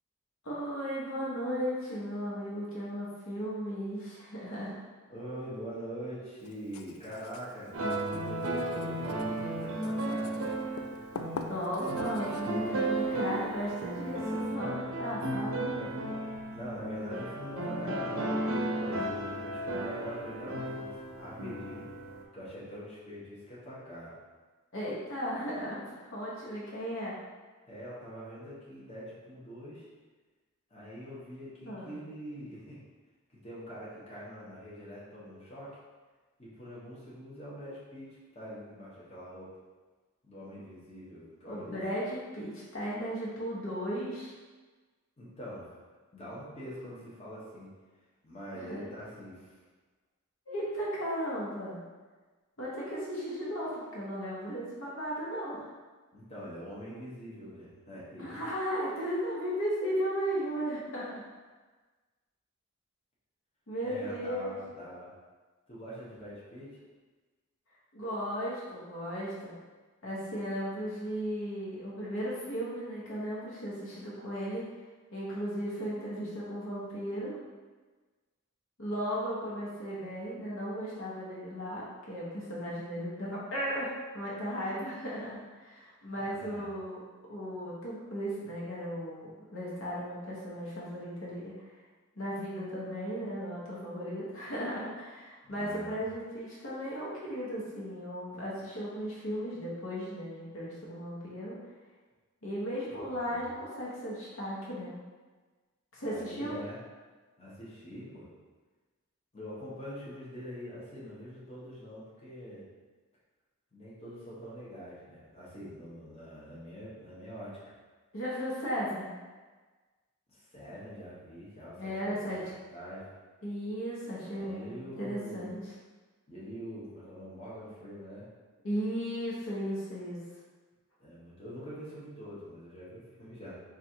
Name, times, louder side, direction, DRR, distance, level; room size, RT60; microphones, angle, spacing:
voice 1, 0.4-4.8 11.5-15.9 24.7-27.2 31.7-32.0 41.5-44.3 48.5-48.8 50.5-51.8 52.6-55.7 58.2-61.3 63.7-64.6 67.9-69.5 70.0-74.7 75.1-77.4 78.8-91.5 92.2-101.6 102.4-105.0 105.9-106.5 118.1-119.1 121.8-122.4 123.4-125.7 128.6-130.2, equal, 65° left, -6 dB, 1.0 m, -36 dB
voice 2, 5.1-7.8 8.0-10.5 14.0-14.5 15.7-15.9 16.5-21.9 22.3-24.2 27.7-29.9 30.7-32.8 33.4-35.8 36.4-39.5 40.2-41.8 45.2-45.8 46.1-47.7 48.2-49.5 56.1-58.4 63.8-65.1 65.7-66.8 86.2-86.7 95.4-96.0 103.3-103.5 106.0-106.8 107.4-108.3 109.3-112.6 113.7-117.7 120.3-123.1 124.4-125.5 126.3-128.3 131.0-133.6, equal, 30° left, -8 dB, 1.1 m, -44 dB
Writing, 6.4-14.6, left 5 dB, 85° left, 0.3 m, -47 dB
sound 1, 7.7-22.2, right 1 dB, 80° right, 0.6 m, -34 dB
4.1 x 2.5 x 4.4 m, 1.3 s
head